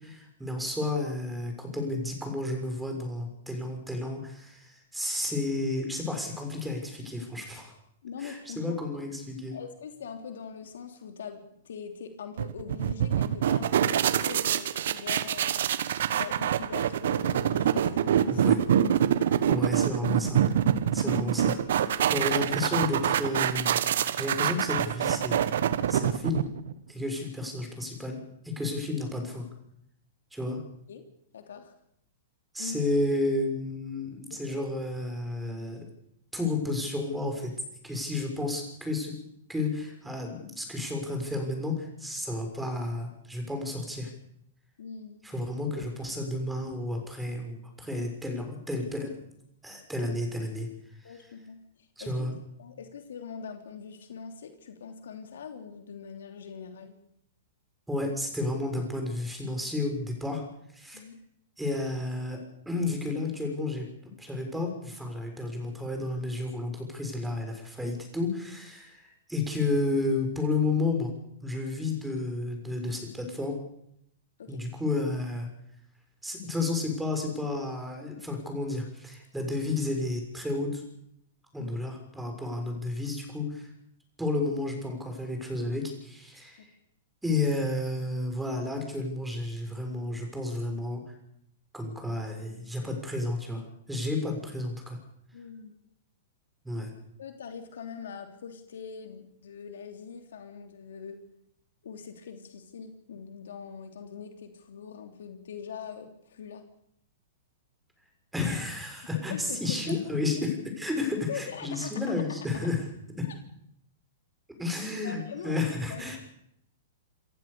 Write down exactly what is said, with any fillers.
Mais en soi, euh, quand on me dit comment je me vois dans tel an, tel an, c'est, je sais pas, c'est compliqué à expliquer, franchement. Non, mais je Je sais pas comprends. comment expliquer. Est-ce que c'est un peu dans le sens où t'as, t'es, t'es un peu obligé quelque part de penser que tu dois euh, vivre selon ce projet Ouais, ouais, c'est vraiment ça. C'est vraiment ça. J'ai l'impression d'être, euh, j'ai l'impression que cette vie, c'est, c'est un film et que je suis le personnage principal et que ce film n'a pas de fin. Tu vois? Ok, d'accord. Mhm. C'est, c'est genre, euh, tout repose sur moi en fait. Et que si je pense que ce, que à ce que je suis en train de faire maintenant, ça va pas, je vais pas m'en sortir. Mhm. Il faut vraiment que je pense à demain ou après, ou après telle, telle, telle, telle année, telle année. Ouais, je comprends. Tu Est-ce que, vois? est-ce que c'est vraiment d'un point de vue financier que tu penses comme ça ou de manière générale? Ouais, c'était vraiment d'un point de vue financier au départ. Mhm. Et euh, vu que là actuellement j'ai, j'avais pas, enfin j'avais perdu mon travail dans la mesure où l'entreprise est là, elle a fait faillite et tout, et que pour le moment, bon, je vis de, de, de cette plateforme. Ok. Du coup, euh, c'est- de toute façon, c'est pas, c'est pas, enfin comment dire, la devise elle est très haute en dollars par rapport à notre devise. Du coup, pour le moment, je peux encore faire quelque chose avec. Et euh, voilà, là actuellement, j'ai j'ai vraiment, je pense vraiment comme quoi il n'y a pas de présent, tu vois. J'ai pas de présent en tout cas. Mhm. Ouais. Eux, t'arrives quand même à profiter de la vie, enfin, de... ou c'est très difficile, dans... étant donné que t'es toujours un peu déjà plus là. Si je suis là, oui. Je suis là, oui. Non, vraiment, c'est ça.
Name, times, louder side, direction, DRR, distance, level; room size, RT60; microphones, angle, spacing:
voice 1, 0.0-7.7 8.2-9.6 18.3-18.6 19.5-20.4 20.9-21.6 22.1-23.8 24.2-25.4 25.9-26.4 26.9-28.2 28.4-29.5 30.3-30.6 32.5-35.9 36.3-37.5 37.8-39.1 39.5-44.1 45.2-49.1 49.6-50.7 52.0-52.3 57.9-60.4 60.7-61.0 61.6-62.4 62.6-71.1 71.4-73.6 74.5-75.5 76.2-80.8 81.5-83.7 84.2-86.7 87.2-91.0 91.7-95.0 96.6-96.9 108.3-112.8 113.2-113.3 114.6-116.2, left 2 dB, 5° right, 3 dB, 6.7 m, -31 dB
voice 2, 8.0-8.6 9.5-15.6 16.1-18.4 18.8-19.0 20.9-21.2 30.9-31.0 31.3-31.7 32.6-32.8 34.3-34.6 44.8-45.2 51.0-51.6 52.0-52.3 52.6-56.9 60.9-61.2 74.4-74.6 81.6-81.7 86.6-86.7 95.3-95.7 97.2-101.2 101.8-106.6 109.1-110.2 111.3-111.9 112.3-112.7 115.0-115.6 115.9-116.0, left 6 dB, 75° left, 6 dB, 3.1 m, -42 dB
sound 1, 12.4-26.7, right 9 dB, 70° right, 1.4 m, -26 dB
28.0 x 15.5 x 7.0 m, 0.75 s
hypercardioid pair, 125°, 0 cm